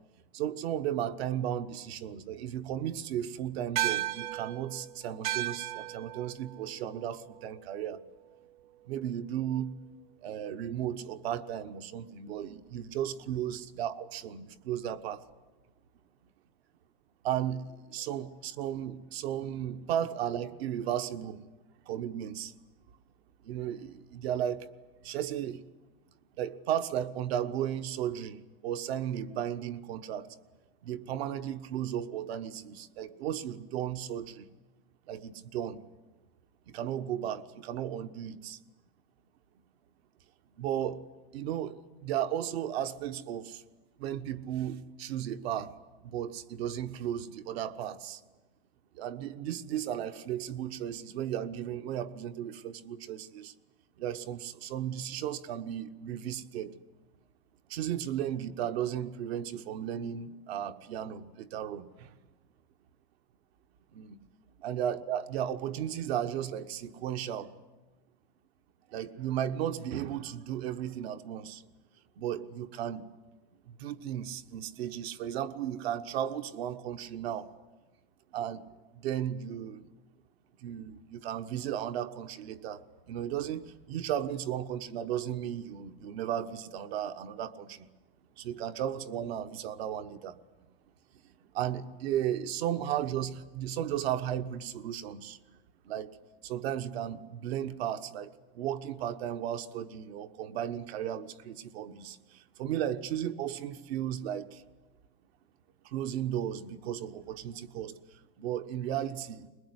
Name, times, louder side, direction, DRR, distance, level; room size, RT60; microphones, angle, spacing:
voice 1, 0.3-8.0 8.9-9.7 10.2-15.2 17.2-21.4 21.9-22.5 23.4-24.7 25.0-25.6 26.4-30.3 30.8-34.5 35.1-35.8 36.7-38.6 40.6-41.0 41.3-43.6 44.0-45.8 46.0-48.2 48.9-53.5 54.0-56.7 57.7-62.1 63.9-64.2 64.6-67.5 68.9-71.6 72.2-73.1 73.7-77.5 78.3-78.6 78.9-79.9 80.6-87.9 88.4-90.4 91.2-95.4 95.8-96.1 96.4-104.6 105.8-109.5, right 10 dB, 80° right, 9 dB, 1.4 m, -35 dB
sound 1, 3.8-8.4, right 15 dB, 55° right, 0.8 m, -36 dB
21.0 x 21.0 x 9.8 m, 1.2 s
supercardioid pair, 170°, 30 cm